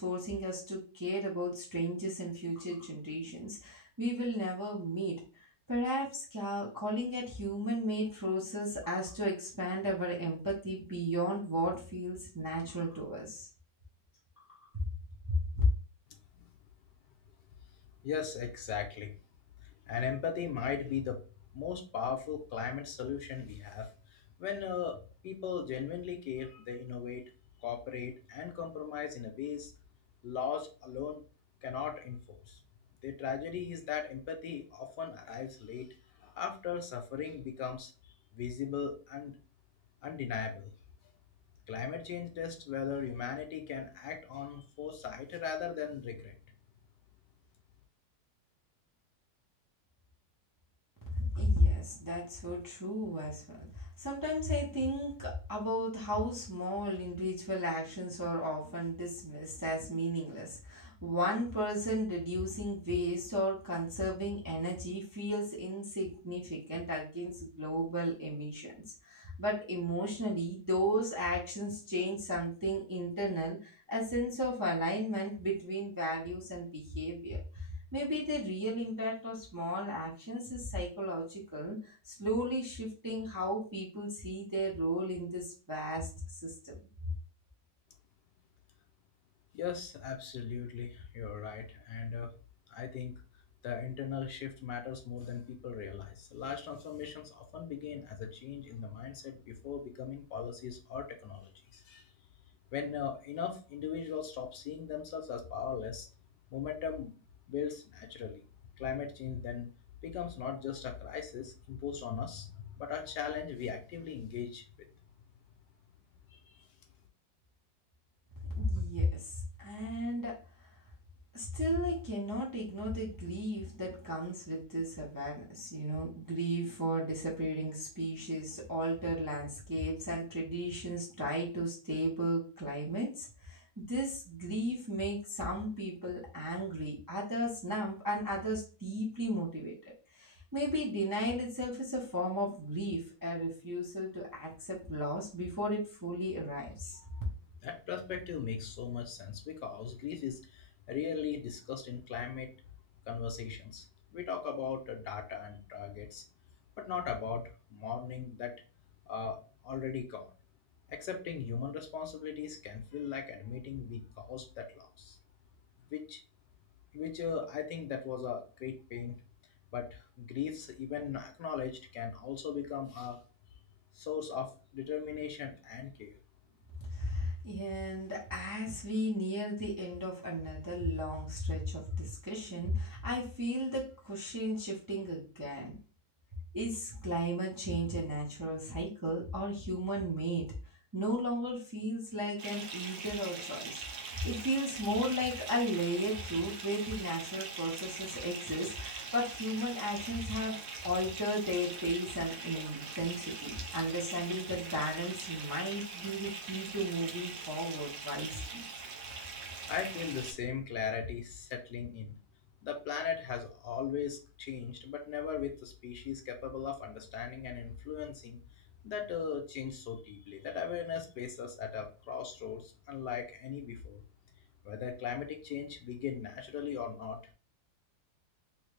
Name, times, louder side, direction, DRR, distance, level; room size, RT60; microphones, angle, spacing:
voice 1, 0.0-5.2 5.7-13.5 15.3-15.6 51.1-81.8 82.0-86.1 86.4-86.7 87.0-87.1 118.5-120.4 121.3-139.7 140.1-147.0 176.9-185.8 186.5-190.5 190.9-193.8 194.2-200.6 200.8-208.6, equal, 20° right, -4 dB, 0.5 m, -35 dB
voice 2, 18.0-19.2 19.6-21.2 21.5-27.2 27.6-29.7 30.2-31.2 31.6-32.6 33.0-35.9 36.2-39.3 40.0-40.7 41.7-46.4 89.5-92.3 92.7-93.1 93.6-102.1 102.7-106.1 106.5-107.1 107.5-108.4 108.8-109.7 110.0-114.7 116.3-116.7 147.1-147.2 147.6-152.5 153.1-153.8 154.1-156.2 156.8-158.5 159.1-159.4 159.6-160.3 160.9-165.2 165.9-166.2 166.9-169.2 169.7-173.2 173.9-176.1 209.7-212.2 212.6-224.0 224.6-227.3, left 8 dB, 75° left, 5 dB, 1.2 m, -38 dB
Bathtub (filling or washing) / Fill (with liquid), 192.4-210.3, right 5 dB, 75° right, 0.6 m, -43 dB
3.2 x 3.1 x 3.2 m, 0.36 s
omnidirectional pair, 1.9 m